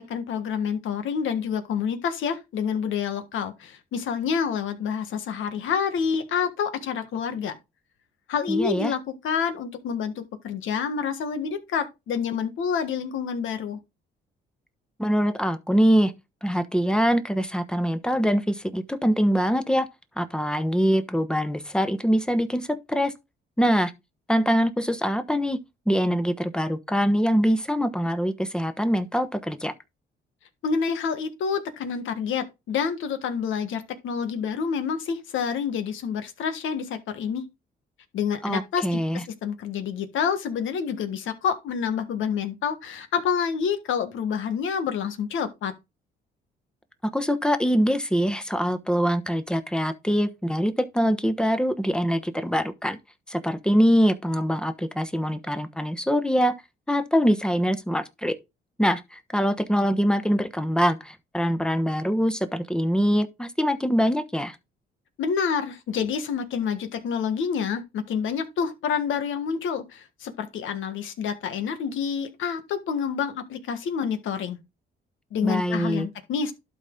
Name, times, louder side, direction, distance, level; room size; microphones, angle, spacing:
voice 1, 0.0-7.5 8.3-13.8 30.6-37.4 38.1-45.7 65.2-74.6 75.3-76.5, left 6 dB, 80° left, 1.5 m, -28 dB
voice 2, 8.5-9.0 15.0-16.1 16.4-19.9 20.2-23.1 23.6-23.9 24.3-25.6 25.9-29.7 38.4-39.2 47.1-53.0 53.3-56.5 56.9-58.3 58.8-64.6 75.4-76.1, equal, 5° left, 1.0 m, -23 dB
12.0 x 4.2 x 3.8 m
cardioid pair, 90°, 20 cm